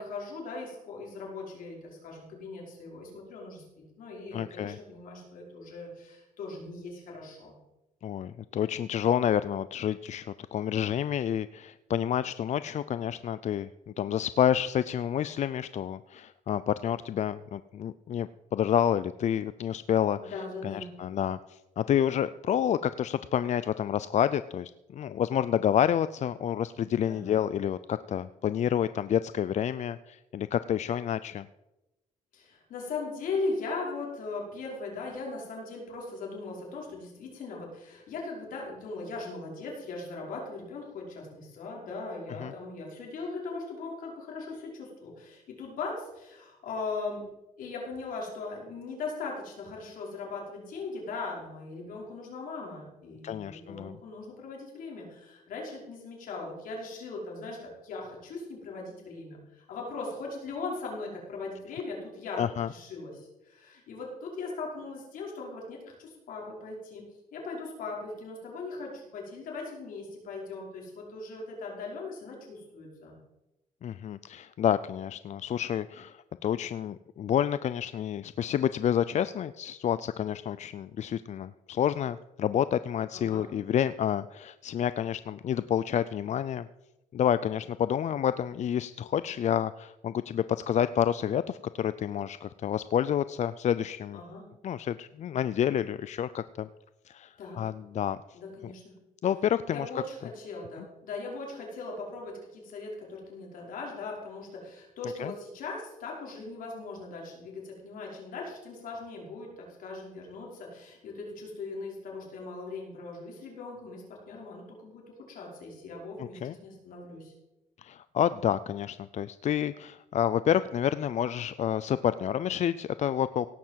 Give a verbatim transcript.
Выхожу, да, из ко из рабочей, так скажем, кабинет своего и смотрю, он уже спит. Ну и, Окей. конечно, понимаю, что это уже тоже не есть хорошо. Ой, это очень тяжело, наверное, вот жить еще в таком режиме и понимать, что ночью, конечно, ты, ну, там засыпаешь с этими мыслями, что, а, партнер тебя вот н не подождал или ты вот не успела. Да-да-да. Конечно, да. А ты уже пробовала как-то что-то поменять в этом раскладе? То есть, ну, возможно, договариваться о распределении дел или вот как-то планировать там детское время или как-то еще иначе? На самом деле, я вот, э, первое, да, я на самом деле просто задумалась о том, что действительно вот я как бы, да, думала: я же молодец, я же зарабатываю, ребенок ходит в частный сад, да, я Мгм. там, я все делаю для того, чтобы он как бы хорошо себя чувствовал. И тут бац, ам, и я поняла, что недостаточно хорошо зарабатывать деньги, да, но и ребенку нужна мама, и Конечно, да. ребенку нужно проводить время. Раньше это не замечала. Вот я решила там, знаешь, так, я хочу с ним проводить время. А вопрос, хочет ли он со мной так проводить время, тут я Ага. решилась. И вот тут я столкнулась с тем, что он говорит: "Нет, я хочу с папой пойти". Я пойду с папой в кино, с тобой не хочу пойти. Или давайте вместе пойдем. То есть вот уже вот эта отдаленность, она чувствуется. Мгм. Да, конечно. Слушай, это очень больно, конечно, и спасибо тебе за честность. Ситуация, конечно, очень действительно сложная. Работа отнимает силы Ага. и время, а семья, конечно, недополучает внимания. Давай, конечно, подумаем об этом. И если ты хочешь, я могу тебе подсказать пару советов, которые ты можешь как-то воспользоваться в следующем, Ага. ну, в следующ- ну, на неделе или еще как-то. А, Так. да. Да, Ну, конечно. ну, во-первых, ты Я бы можешь очень как-то... хотела, да. Мгм. Да, я бы очень хотела попробовать какие-то советы, которые ты мне да дашь, да, потому что то, что Окей. вот сейчас, так уже невозможно дальше двигаться. Я понимаю, чем дальше, тем сложнее будет, так скажем, вернуться. И вот это чувство вины из-за того, что я мало времени провожу и с ребенком, и с партнером, оно только будет ухудшаться, если я вовремя Окей. здесь не остановлюсь. А, да, конечно. То есть ты, а, во-первых, наверное, можешь, а, с партнером решить это вот по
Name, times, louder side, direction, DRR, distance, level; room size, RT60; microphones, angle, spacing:
voice 1, 0.0-7.5 20.2-20.9 27.1-27.4 32.3-47.3 47.6-62.4 62.7-67.0 67.3-73.2 83.1-83.5 94.1-94.4 97.4-97.6 98.3-98.8 99.7-117.3, left 3 dB, 85° left, -2 dB, 5.4 m, -39 dB
voice 2, 4.3-4.8 8.0-20.4 20.6-31.5 42.4-42.5 53.2-54.0 62.4-62.7 73.8-86.7 87.1-94.2 94.6-96.7 97.1-98.2 98.6-98.7 99.2-99.9 105.2-105.3 116.2-116.5 117.8-123.5, left 9 dB, 55° left, 15 dB, 0.5 m, -29 dB
17.0 x 7.0 x 7.5 m, 0.96 s
cardioid pair, 100°, 14 cm